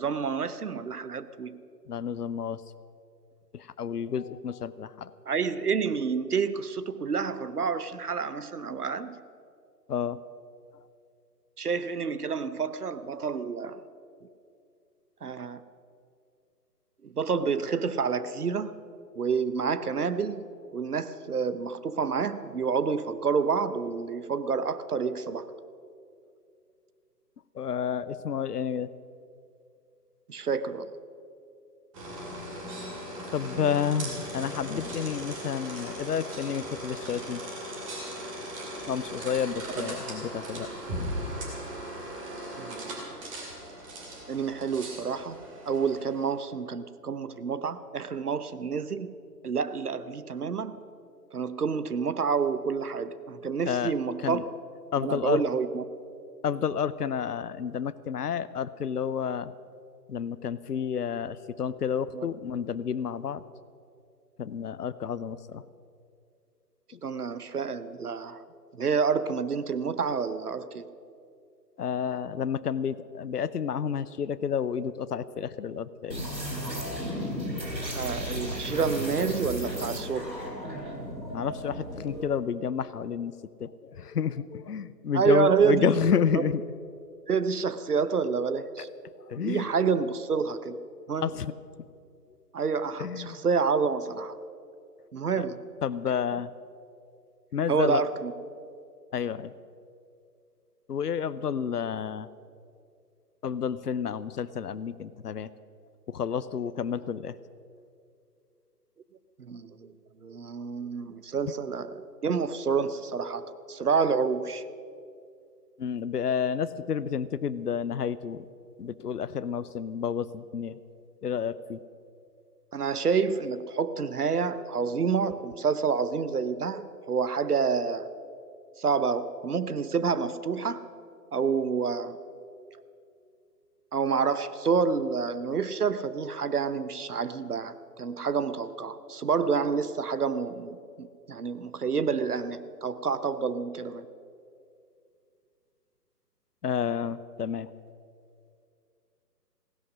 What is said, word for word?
نظام مواسم ولا حلقات طويلة؟ لا نظام مواسم الح- أو الجزء اتناشر حلقة. عايز انمي ينتهي قصته كلها في أربعة وعشرين حلقة مثلا او اقل. اه شايف انمي كده من فترة البطل آه البطل بيتخطف على جزيرة ومعاه قنابل والناس آه، مخطوفة معاه بيقعدوا يفجروا بعض واللي يفجر اكتر يكسب اكتر. آه، اسمه ايه الانمي ده؟ مش فاكر والله. طب آه، انا حبيت انمي مثلا، ايه رايك في انمي كتب الشياطين؟ هو مش قصير بس آه، حبيت اخدها. انمي حلو الصراحة. اول كام موسم كانت في قمة المتعة، اخر موسم نزل لا اللي قبليه تماما كانت قمة المتعة وكل حاجة. انا كان نفسي آه، كان يمطل. انا افضل بقول ارك له يمطل. افضل ارك انا اندمجت معاه ارك اللي هو لما كان في آه، الشيطان كده واخته مندمجين مع بعض، كان آه، ارك عظمه الصراحه. كان مش فاهم لا اللي هي ارك مدينة المتعة ولا ارك ايه؟ آه لما كان بيت- بيقاتل معاهم هشيرة كده وايده اتقطعت في اخر الارك تقريبا. آه، الشيرة الناري ولا بتاع الصوت؟ معرفش، واحد تخين كده وبيتجمع حوالين الستات ايوه بيتجمع هي دي بيتجمع هي دي الشخصيات ولا بلاش؟ دي حاجة نبص لها كده. المهم حصل. ايوه أح- شخصية عظمة صراحة. المهم طب آه، هو ماذا ده لا ارك من- ايوه ايوه وايه افضل آه، افضل فيلم او مسلسل امريكي انت تابعته وخلصته وكملته للاخر؟ مم، مسلسل جيم اوف ثرونز صراحة، صراع العروش. مم، بقى ناس كتير بتنتقد نهايته، بتقول آخر موسم بوظ الدنيا، إيه رأيك فيه؟ انا شايف انك تحط نهاية عظيمة لمسلسل عظيم زي ده هو حاجة صعبة أوي. ممكن يسيبها مفتوحة او او معرفش، بس هو ال- انه يفشل فدي حاجة يعني مش عجيبة، يعني كانت حاجة متوقعة بس برضه يعني لسه حاجة م... يعني مخيبة للآمال. توقعت افضل من كده منه. آه، تمام.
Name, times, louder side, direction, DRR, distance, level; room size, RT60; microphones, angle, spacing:
voice 1, 0.0-1.6 5.2-9.2 11.6-13.8 15.2-15.6 17.0-18.8 19.2-20.4 20.7-25.5 30.3-30.9 39.8-39.9 42.6-42.9 44.3-45.4 45.7-49.2 49.4-50.8 51.3-54.4 55.0-55.8 62.1-62.3 67.0-68.4 68.7-70.9 77.9-80.4 85.1-85.9 86.3-86.4 87.3-88.9 89.4-90.8 91.1-91.3 92.5-94.3 95.1-95.6 97.7-98.3 109.4-109.9 110.2-114.7 122.7-128.1 128.8-130.8 131.3-132.2 133.9-144.1, right 5 dB, 65° right, 14 dB, 0.8 m, -28 dB
voice 2, 1.9-2.6 3.5-5.1 9.9-10.2 27.5-28.9 33.3-37.4 38.9-40.7 53.7-53.9 54.2-54.4 54.9-55.4 56.4-59.5 60.1-63.4 64.4-65.6 66.9-67.0 71.8-76.2 81.3-83.3 83.6-86.6 88.8-88.9 89.3-89.7 91.2-91.5 93.0-93.4 95.4-95.5 95.8-96.5 97.5-98.0 99.1-99.5 100.9-102.3 103.4-105.5 106.1-107.4 115.8-118.4 118.8-120.8 121.2-121.8 146.6-147.7, left 7 dB, 70° left, 17 dB, 0.7 m, -30 dB
sound 1, 31.9-46.4, equal, 20° right, 2.4 m, -38 dB
sound 2, 76.1-82.3, equal, 85° right, 3.8 m, -34 dB
16.0 x 11.5 x 6.3 m, 2.4 s
figure-of-eight pair, 145°, 49 cm